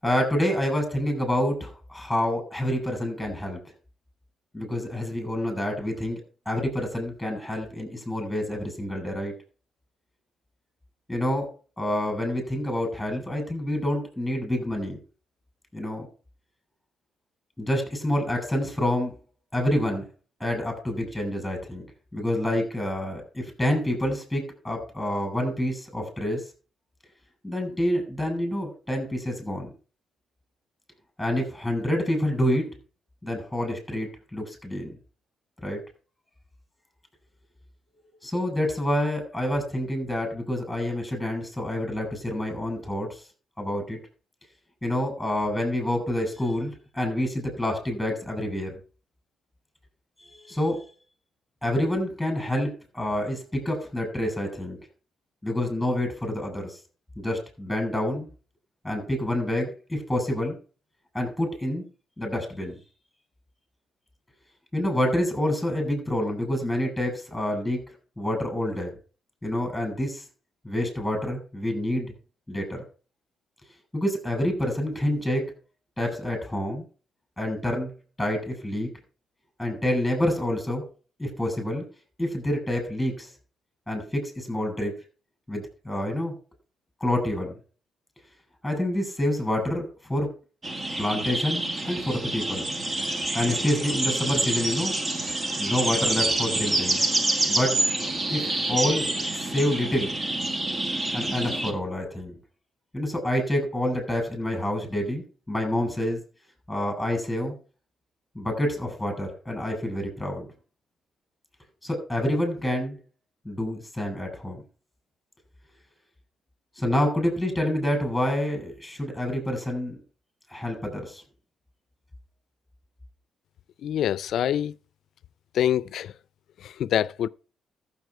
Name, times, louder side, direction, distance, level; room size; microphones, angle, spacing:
voice 1, 0.0-3.6 4.5-6.2 6.5-9.3 11.1-11.5 11.8-15.0 15.7-16.1 17.6-19.1 19.5-20.0 20.4-21.9 22.1-26.4 27.4-29.7 31.2-32.7 33.2-35.0 35.6-35.8 38.2-43.2 43.6-44.0 44.8-48.7 50.5-50.8 51.6-54.8 55.4-56.8 57.2-58.3 58.8-60.6 61.1-61.8 62.2-62.8 64.7-67.8 68.2-68.9 69.4-70.2 70.6-72.1 72.5-72.8 73.9-75.4 76.0-76.8 77.4-77.9 78.2-78.9 79.6-80.8 81.2-81.8 82.2-83.3 83.9-84.9 85.5-86.3 87.0-87.5 88.6-90.3 91.0-92.6 93.3-94.9 95.6-97.0 97.5-97.8 98.3-99.1 99.3-100.2 101.1-102.4 102.9-106.2 106.7-107.5 108.4-110.5 111.8-113.0 113.5-114.6 116.8-120.0 120.5-121.2, left 1 dB, 5° left, 7.1 m, -27 dB
sound 1, 90.6-101.7, right 2 dB, 35° right, 1.7 m, -27 dB
voice 2, 123.8-124.7 125.5-126.1 126.6-127.3, left 10 dB, 70° left, 0.4 m, -25 dB
14.0 x 7.3 x 4.9 m
cardioid pair, 90°, 0 cm